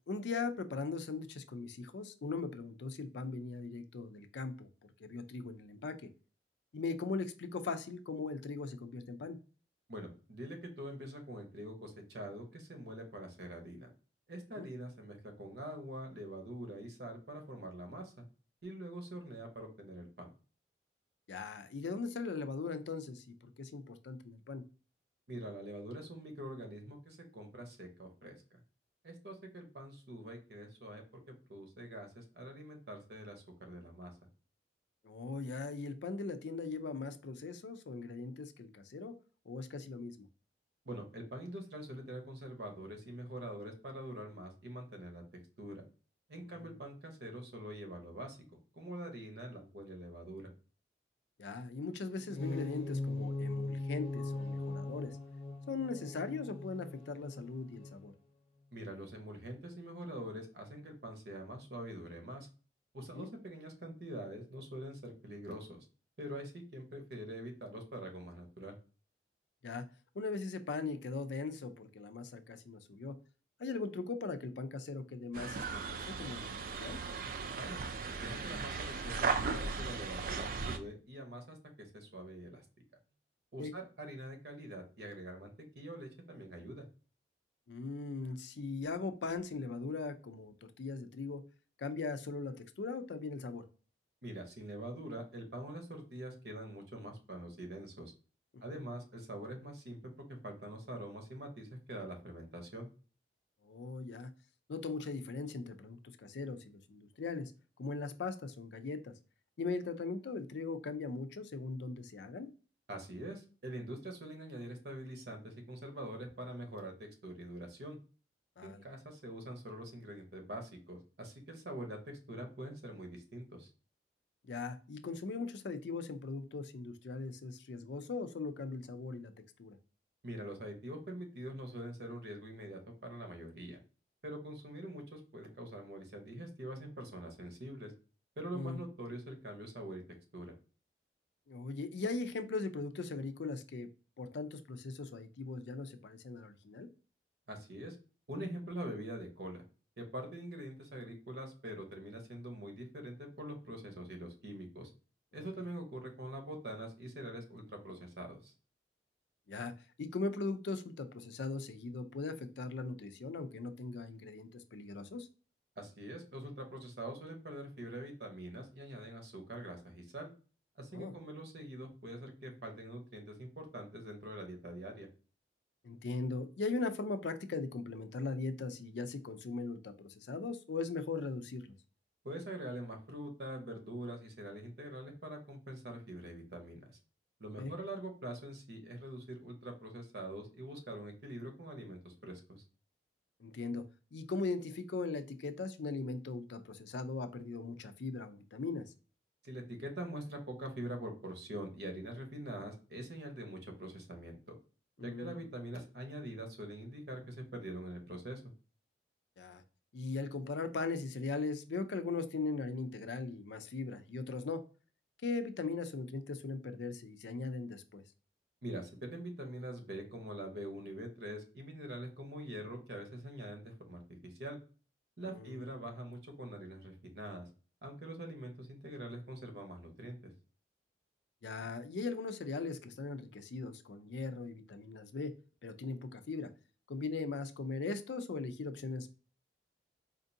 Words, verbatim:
Un día, preparando sándwiches con mis hijos, uno me preguntó si el pan venía directo del campo, porque vio trigo en el empaque. Dime, ¿cómo le explico fácil cómo el trigo se convierte en pan? Bueno, dile que todo empieza con el trigo cosechado que se muele para hacer harina. Esta Ujú. harina se mezcla con agua, levadura y sal para formar la masa y luego se hornea para obtener el pan. Ya, ¿y de dónde sale la levadura entonces? ¿Y por qué es importante en el pan? Mira, la levadura es un microorganismo que se compra seca o fresca. Esto hace que el pan suba y quede suave porque produce gases al alimentarse del azúcar de la masa. Oh, ya, ¿y el pan de la tienda lleva más procesos o ingredientes que el casero? ¿O es casi lo mismo? Bueno, el pan industrial suele tener conservadores y mejoradores para durar más y mantener la textura. En cambio, el Mm. pan casero solo lleva lo básico, como la harina, el agua y la levadura. Ya, y muchas veces veo ingredientes como emulgentes o mejoradores. ¿Son necesarios o pueden afectar la salud y el sabor? Mira, los emulgentes y mejoradores hacen que el pan sea más suave y dure más. Usados Ujú. en pequeñas cantidades no suelen ser peligrosos, pero hay sí quien prefiere evitarlos para algo más natural. Ya, una vez hice pan y quedó denso porque la masa casi no subió. ¿Hay algún truco para que el pan casero quede más esponjoso como el industrial? Claro, deja que la masa repose mientras que la levadura actúe y amasa hasta que esté suave y elástica. Sí. Usar harina de calidad y agregar mantequilla o leche también ayuda. Mm, si hago pan sin levadura, como tortillas de trigo, ¿cambia solo la textura o también el sabor? Mira, sin levadura, el pan o las tortillas quedan mucho más planos y densos. Ujú. Además, el sabor es más simple porque faltan los aromas y matices que da la fermentación. Oh, ya. Noto mucha diferencia entre productos caseros y los industriales, como en las pastas o en galletas. Dime, ¿el tratamiento del trigo cambia mucho según dónde se hagan? Así es, en la industria suelen añadir estabilizantes y conservadores para mejorar textura y duración. En Vale. casa se usan solo los ingredientes básicos, así que el sabor y la textura pueden ser muy distintos. Ya. ¿Y consumir muchos aditivos en productos industriales es riesgoso o solo cambia el sabor y la textura? Mira, los aditivos permitidos no suelen ser un riesgo inmediato para la mayoría, pero consumir muchos puede causar molestias digestivas en personas sensibles, pero lo más Mm. notorio es el cambio de sabor y textura. Oye, ¿y hay ejemplos de productos agrícolas que por tantos procesos o aditivos ya no se parecen al original? Así es, un ejemplo es la bebida de cola, que parte de ingredientes agrícolas pero termina siendo muy diferente por los procesos y los químicos. Eso también ocurre con las botanas y cereales ultraprocesados. Ya, ¿y comer productos ultraprocesados seguido puede afectar la nutrición aunque no tenga ingredientes peligrosos? Así es, los ultraprocesados suelen perder fibra y vitaminas y añaden azúcar, grasas y sal, así que Oh, comerlos seguidos puede hacer que falten nutrientes importantes dentro de la dieta diaria. entiendo. ¿Y hay una forma práctica de complementar la dieta si ya se consumen ultraprocesados o es mejor reducirlos? Puedes agregarle más frutas, verduras y cereales integrales para compensar fibra y vitaminas. Lo mejor a Ok. largo plazo en sí es reducir ultraprocesados y buscar un equilibrio con alimentos frescos. Entiendo. ¿Y cómo identifico en la etiqueta si un alimento ultraprocesado ha perdido mucha fibra o vitaminas? Si la etiqueta muestra poca fibra por porción y harinas refinadas, es señal de mucho procesamiento, ya que las Mm, vitaminas añadidas suelen indicar que se perdieron en el proceso. ya. Y al comparar panes y cereales, veo que algunos tienen harina integral y más fibra y otros no. ¿Qué vitaminas o nutrientes suelen perderse y se añaden después? Mira, se pierden vitaminas B como la B uno y B tres y minerales como hierro que a veces se añaden de forma artificial. La fibra Mm, baja mucho con harinas refinadas, aunque los alimentos integrales conservan más nutrientes. ya. Y hay algunos cereales que están enriquecidos con hierro y vitaminas B, pero tienen poca fibra. ¿Conviene más comer estos o elegir opciones?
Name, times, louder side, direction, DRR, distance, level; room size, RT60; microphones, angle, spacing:
voice 1, 0.1-4.7 5.0-6.1 6.7-9.4 14.6-14.7 21.3-24.6 35.0-39.1 39.5-40.2 46.4-46.8 51.4-55.2 55.7-58.1 63.1-63.3 69.6-69.9 70.2-73.2 73.6-77.0 83.6-83.7 87.7-91.4 91.8-93.6 98.7-98.8 103.6-104.3 104.7-107.5 107.8-109.1 109.6-112.5 118.6-118.8 124.4-129.3 129.6-129.8 138.5-138.8 141.5-143.9 144.2-146.9 159.5-159.7 160.0-165.3 170.9-171.1 175.8-181.7 187.6-187.7 193.4-198.9 205.0-205.3 209.4-209.6 209.9-214.6 215.2-218.0 225.3-225.6 231.4-235.3 235.6-236.5 236.9-239.1, left 4 dB, 80° left, 10 dB, 0.4 m, -39 dB
voice 2, 9.9-13.9 14.3-18.2 18.6-20.3 25.3-28.6 29.0-34.1 40.8-45.2 45.6-45.8 46.3-48.4 48.7-50.5 58.7-62.5 62.9-65.9 66.2-68.8 77.6-77.8 78.2-82.6 83.5-86.8 94.2-98.1 98.6-102.9 112.9-118.0 118.6-123.7 130.2-133.8 134.2-137.9 138.4-140.0 140.3-140.5 147.5-148.0 148.3-149.6 150.0-154.9 155.3-158.5 165.8-170.3 170.8-175.1 182.2-187.0 187.4-192.6 199.4-204.4 205.0-208.4 218.6-224.6 225.2-227.5 227.8-230.3, right 1 dB, 65° right, 4 dB, 0.9 m, -45 dB
sound 1, 52.2-58.1, left 2 dB, 35° left, 0.7 m, -40 dB
sound 2, 75.3-80.8, right 4 dB, 50° right, 0.4 m, -37 dB
4.3 x 2.5 x 2.6 m, 0.36 s
head